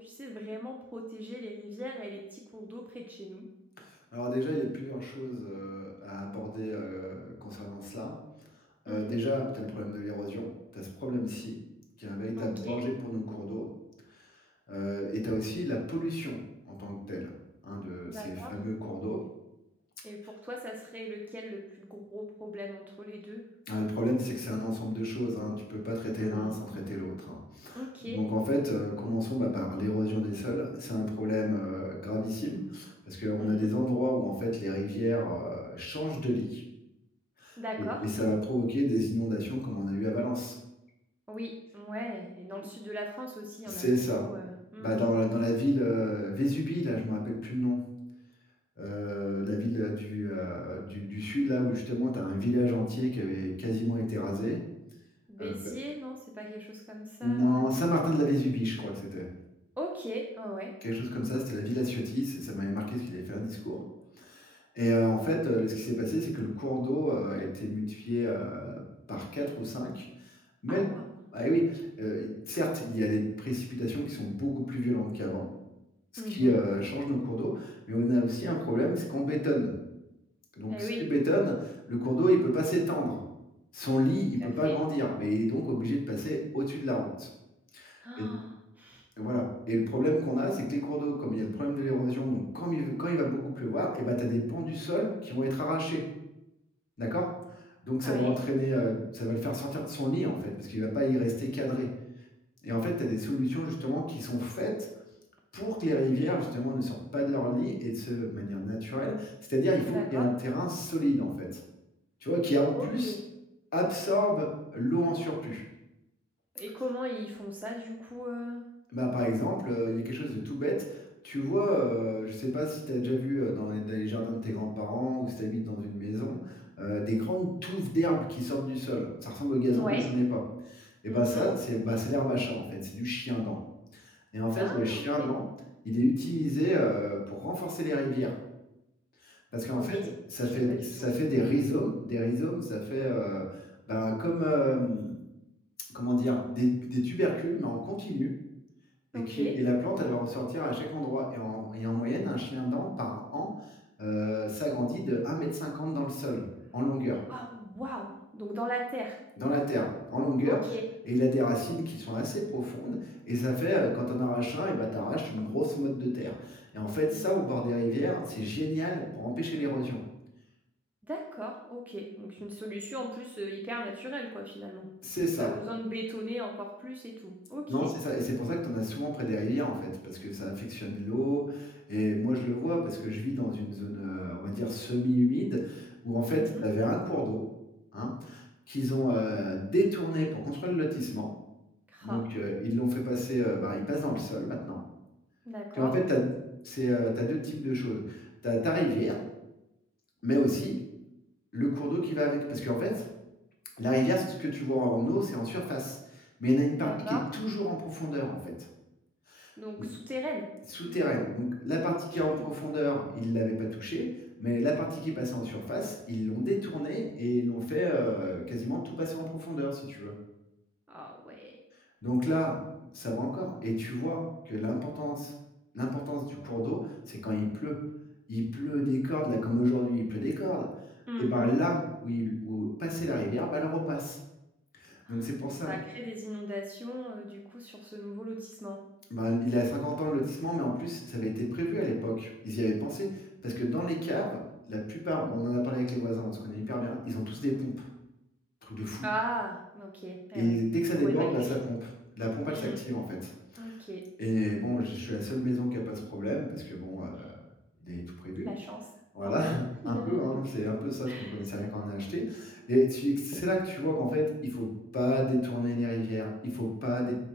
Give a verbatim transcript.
Tu sais vraiment protéger les rivières et les petits cours d'eau près de chez nous? Alors déjà, il y a plusieurs choses euh, à aborder euh, concernant cela. Euh, Mhm. déjà, tu as le problème de l'érosion, tu as ce problème-ci, qui est un véritable Ok. danger pour nos cours d'eau. Euh, et tu as aussi la pollution en tant que telle, hein, de ces D'accord. fameux cours d'eau. Et pour toi, ça serait lequel le plus gros problème entre les deux? Ah, le problème, c'est que c'est un ensemble de choses, hein, tu peux pas traiter l'un sans traiter l'autre, hein. Ok. Donc en fait, heu, commençons, bah, par l'érosion des sols. C'est un problème, heu, gravissime parce qu'on a des Mhm. endroits où en fait les rivières, heu, changent de lit et et D'accord. ça va provoquer des inondations comme on a eu à Valence. Oui, ouais. Et dans le sud de la France aussi, il y en a C'est beaucoup. ça. euh. Bah, dans la dans la ville, heu, Vésubie, là, je me rappelle plus le nom, heu, la ville, heu, du, heu, du du sud là où justement tu as un village entier qui avait quasiment été rasé. Heu, bah Béziers, non, c'est pas quelque chose comme ça. non, Saint-Martin-de-la-Vésubie, je crois que c'était. Ok, ah ouais. Quelque chose comme ça, c'était la Villa Ciotti, et ça m'avait marqué parce qu'il avait fait un discours. Et heu, en fait, heu, ce qui s'est passé, c'est que le cours d'eau, heu, a été multiplié, heu, par quatre ou cinq. Mais Ah l waouh. ah oui, heu, certes, il y a des précipitations qui sont beaucoup plus violentes qu'avant, ce qui, Mhm. heu, change nos cours d'eau, mais on a aussi un problème, c'est qu'on bétonne. Donc Eh si tu oui, bétonnes, le cours d'eau, il peut pas s'étendre. Son lit, il tout à peut pas fait. grandir, mais il est donc obligé de passer au-dessus de la route. Et Ah, voilà, et le problème qu'on a, c'est que les cours d'eau, comme il y a le problème de l'érosion, donc quand il quand il va beaucoup pleuvoir, et bah, tu as des pans du sol qui vont être arrachés, d'accord? Donc ça va oui. entraîner, heu, ça va le faire sortir de son lit, en fait, parce qu'il va pas y rester cadré, et en fait, tu as des solutions justement qui sont faites pour que les rivières justement ne sortent pas de leur lit et de ce de manière naturelle. C'est-à-dire, il faut qu'il y ait un D'accord. terrain solide, en fait, tu vois? Qui en Ok. plus absorbe l'eau en surplus. Et comment ils font ça du coup? euh Bah, par exemple, heu, il y a quelque chose de tout bête. Tu vois, heu, je sais pas si tu as déjà vu, heu, dans les dans les jardins de tes grands-parents ou si tu habites dans une maison, heu, des grandes touffes d'herbe qui sortent du sol. Ça ressemble au gazon, mais ce Ouais. n'est pas. Et bah, ça, Mhm. c'est bah, c'est l'herbe à chat, en fait, c'est du chien-dent, et en fait, le Ah, ok. chien-dent, il est utilisé, heu, pour renforcer les rivières parce qu'en Ok. fait, ça Je savais fait pas du ça tout. fait des rhizomes. Des rhizomes, ça fait, heu, ben, comme, hem, comment dire? Des des tubercules, mais en continu. Et Ok. qui et la plante, elle va ressortir à chaque endroit, et en et en moyenne, un chien dent par an, heu, s'agrandit de un mètre cinquante dans le sol, en longueur, Ah waouh! Donc dans la terre. dans la terre, en longueur, Ok. et il a des racines qui sont assez profondes, et ça fait, heu, quand on arrache un, et bah, tu arraches une grosse motte de terre, et en fait, ça, au bord des rivières, c'est génial pour empêcher l'érosion. D'accord, OK. Donc une solution en plus, heu, hyper naturelle quoi finalement. C'est Pas ça. besoin de bétonner encore plus et tout. OK. Non, c'est ça, et c'est pour ça que tu en as souvent près des rivières, en fait, parce que ça affectionne l'eau, et moi je le vois parce que je vis dans une zone, heu, on va dire semi-humide, où en fait, tu Mmh. avais un cours d'eau, hein, qu'ils ont, heu, détourné pour construire le lotissement. Donc Ah, heu, ils l'ont fait passer, heu, bah, il passe dans le sol maintenant. Puis en fait, d'accord. tu as c'est, heu, tu as deux types de choses. Tu as ta rivière, mais aussi le cours d'eau qui va avec. Parce qu'en fait, la rivière, c'est ce que tu vois en eau, c'est en surface, mais il y en a une partie qui est D'accord. toujours en profondeur, en fait. Donc souterraine? Souterraine. Donc la partie qui est en profondeur, ils ne l'avaient pas touchée, mais la partie qui est passée en surface, ils l'ont détournée et ils l'ont fait, heu, quasiment tout passer en profondeur, si tu veux. Ah ouais. Donc là, ça va encore, et tu vois que l'importance l'importance du cours d'eau, c'est quand il pleut. Il pleut des cordes, là, comme aujourd'hui, il pleut des cordes, et ben Mmh. là où il où passait la rivière, bah, elle repasse. Donc c'est pour ça. Ça a créé des inondations, heu, du coup sur ce nouveau lotissement? Ben, il a cinquante ans, le lotissement, mais en plus, ça avait été prévu à l'époque. Ils y avaient pensé parce que dans les caves, la plupart, on en a parlé avec les voisins, on se connaît hyper bien, ils ont tous des pompes, truc de fou, Ah! OK. Eh ouais. et dès que ça Pour déborde, bah, évacuer. ça pompe. La pompe, elle Mmh. s'active, en fait, OK. et bon, je suis la seule maison qui a pas ce problème parce que bon, heu, il est tout prévu. La chance, un Voilà, peu. un peu, hein, c'est un peu ça, parce qu'on connaissait rien quand on a acheté, et tu c'est là que tu vois qu'en fait, il faut pas détourner les rivières, il faut pas dé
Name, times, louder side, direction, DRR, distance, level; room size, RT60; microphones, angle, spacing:
voice 1, 0.0-3.4 8.9-9.2 12.4-12.8 18.1-18.6 20.0-23.4 26.1-26.6 27.7-28.2 33.4-33.7 37.6-38.0 41.3-45.1 55.3-57.7 59.8-60.7 70.7-71.1 76.2-76.5 80.7-81.0 84.4-84.8 88.0-89.0 98.0-98.3 109.8-110.3 112.7-113.2 116.5-118.6 129.7-130.0 131.1-131.5 134.5-135.3 139.7-140.1 140.5-141.1 149.1-149.6 157.3-159.2 160.4-160.8 167.0-167.4 171.0-174.9 175.4-177.9 186.3-186.6 191.9-192.4 195.5-195.9 206.8-207.2 209.6-210.5 210.9-211.0 211.2-211.3 211.8-212.5 220.9-221.6 231.1-231.5 235.1-238.8 249.0-250.6 251.0-251.6 252.5-252.8 253.6-254.0 257.2-257.3 258.4-258.8 259.2-259.6 259.8-260.4 261.1-261.4 267.0-267.1, equal, 10° right, -1 dB, 0.3 m, -38 dB
voice 2, 4.1-8.2 8.9-11.6 12.0-13.7 14.7-16.4 16.7-17.3 17.6-19.2 23.7-36.6 37.4-40.5 43.7-44.3 44.8-47.8 48.8-54.6 55.4-55.7 57.2-59.3 60.8-63.8 64.2-68.8 69.1-70.1 70.6-70.9 71.3-75.5 76.3-79.7 80.6-83.2 83.7-87.3 87.7-88.3 89.2-96.0 97.0-97.6 97.8-101.9 102.6-104.9 105.5-111.6 112.2-113.1 113.7-115.6 118.9-130.4 130.7-133.6 133.9-134.0 134.3-135.5 135.8-138.4 139.2-140.0 140.3-145.2 145.9-148.4 149.3-153.5 154.0-156.4 156.7-157.2 159.4-160.6 161.0-170.0 175.0-175.5 177.7-187.4 187.9-188.4 188.7-191.3 192.0-194.8 195.7-196.3 196.6-199.2 200.2-200.9 201.5-203.1 203.8-208.5 209.3-209.5 209.8-209.9 210.7-220.1 222.0-222.6 222.9-225.3 225.7-227.8 228.3-230.7 231.2-234.2 234.8-235.7 239.1-247.9 248.6-249.1 250.3-251.8 252.2-253.7 254.2-257.3 257.8-258.5 259.1-267.1, equal, 45° left, 1 dB, 0.7 m, -30 dB
3.0 x 3.0 x 4.5 m, 0.89 s
head